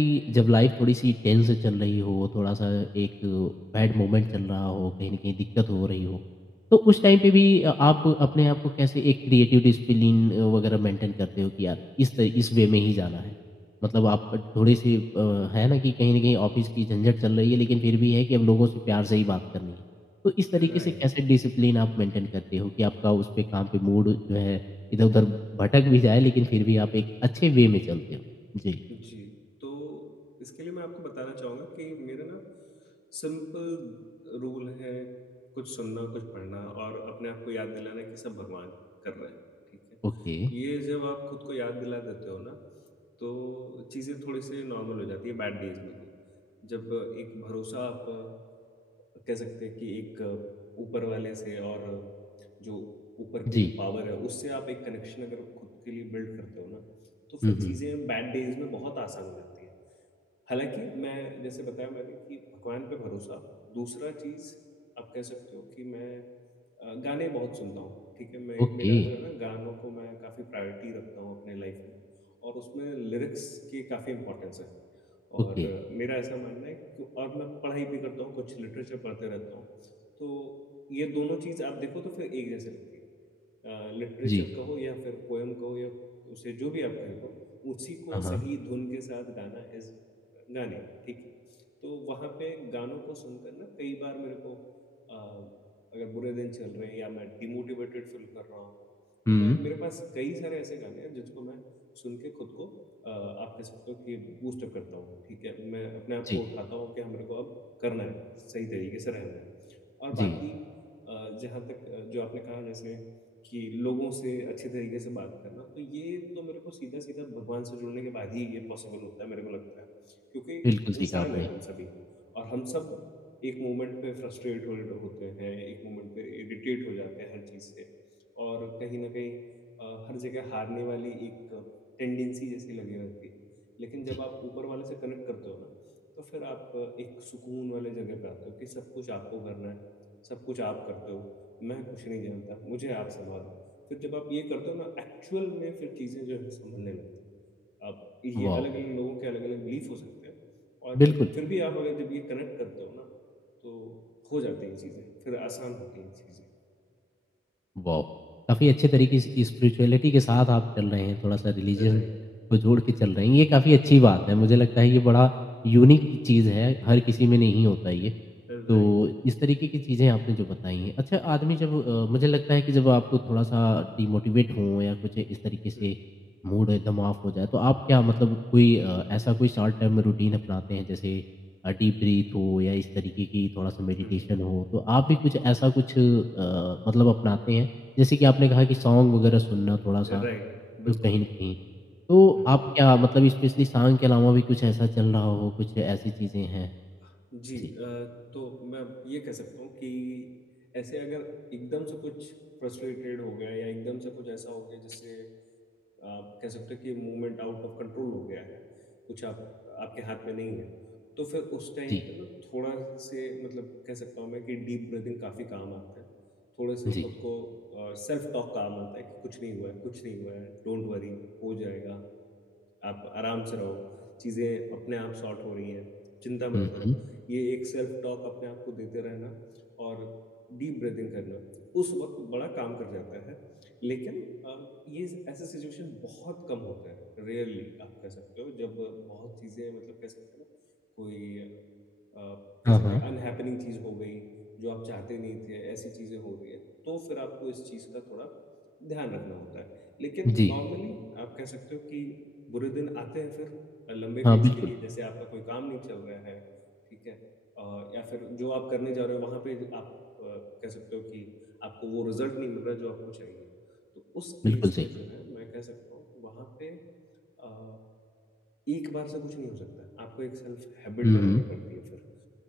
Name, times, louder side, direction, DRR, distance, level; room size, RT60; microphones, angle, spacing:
voice 1, 0.0-6.2 6.7-13.3 13.8-19.8 20.2-24.6 24.9-28.2 28.5-28.8 40.0-40.5 53.5-53.7 57.4-57.7 68.6-69.1 75.6-75.7 84.2-84.4 88.1-88.4 99.3-99.6 106.3-106.4 110.2-110.4 120.6-121.5 148.4-148.6 150.9-151.3 157.8-158.0 158.5-162.0 162.5-165.3 165.6-168.1 168.7-176.0 176.4-181.2 181.6-187.7 188.0-190.2 191.0-191.5 192.1-196.7 211.9-212.0 216.9-217.0 226.5-226.9 242.6-243.0 250.4-250.5 254.2-254.7 264.4-264.9 271.0-271.4, left 1 dB, 15° left, 9 dB, 0.4 m, -22 dB
voice 2, 20.5-21.0 28.9-30.1 30.4-32.5 33.1-34.0 34.2-35.2 35.6-38.7 39.0-39.3 40.5-42.6 43.2-46.0 46.6-48.4 49.3-50.5 50.8-52.1 52.6-55.5 55.9-56.8 57.3-59.7 60.5-64.5 65.0-66.2 66.8-72.0 72.4-74.7 75.3-79.6 80.2-80.6 80.9-82.8 83.6-86.0 86.3-87.3 87.6-89.9 90.3-91.2 91.8-94.6 95.1-95.5 95.9-98.9 99.3-101.6 102.0-102.7 103.0-107.5 107.8-108.2 108.5-109.4 110.0-110.6 111.0-113.1 113.4-119.9 120.3-120.7 120.9-121.9 122.3-123.0 123.4-127.9 128.4-129.4 129.8-131.7 132.0-133.3 133.8-135.7 136.2-139.8 140.3-141.3 141.6-143.5 143.9-147.0 147.8-150.3 150.8-153.1 153.6-154.0 154.2-156.4 161.7-162.1 168.5-168.9 175.7-175.9 183.8-184.3 190.1-191.2 192.3-192.5 197.0-200.3 200.7-205.3 206.0-208.6 209.1-210.7 211.2-216.0 216.6-222.0 222.8-225.9 226.2-226.9 227.3-229.4 229.8-230.2 230.5-231.4 231.7-233.4 233.8-240.4 241.0-241.5 242.1-248.4 248.8-249.7 250.0-253.5 253.9-256.4 257.0-257.2 257.6-259.9 260.2-261.3 261.6-263.4 264.1-266.8 267.4-267.8 268.7-272.0, equal, 55° left, 4 dB, 2.3 m, -37 dB
24.5 x 18.5 x 7.6 m, 2.6 s
head